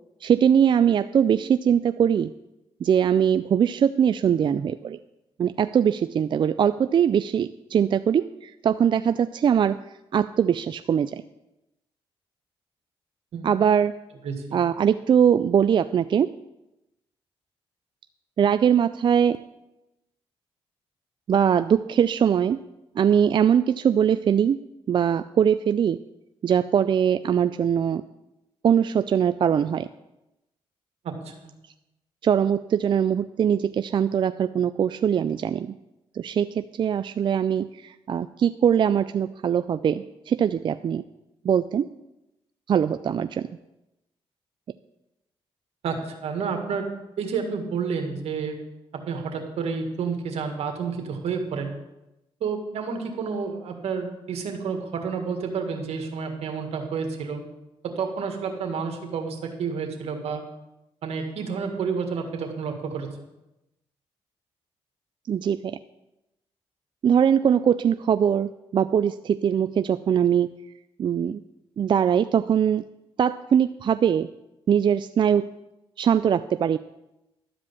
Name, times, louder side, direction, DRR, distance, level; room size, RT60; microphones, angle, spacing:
voice 1, 0.2-2.3 2.8-5.0 5.4-9.8 10.1-11.2 13.4-14.0 14.5-16.3 18.4-19.4 21.3-22.6 23.0-24.6 24.9-26.0 26.4-28.0 28.6-29.9 32.2-35.7 36.1-41.0 41.4-41.9 42.7-43.5 65.3-65.8 67.0-70.5 71.0-71.4 71.8-72.9 73.2-74.3 74.7-75.5 76.0-76.8, right 8 dB, 50° right, 11 dB, 0.3 m, -21 dB
voice 2, 14.2-14.6 31.0-31.5 45.8-46.9 47.2-48.6 48.9-51.7 52.4-57.4 57.8-60.4 61.0-63.1, right 5 dB, 80° right, 4 dB, 1.8 m, -30 dB
12.5 x 5.1 x 8.4 m, 0.94 s
cardioid pair, 90°, 10 cm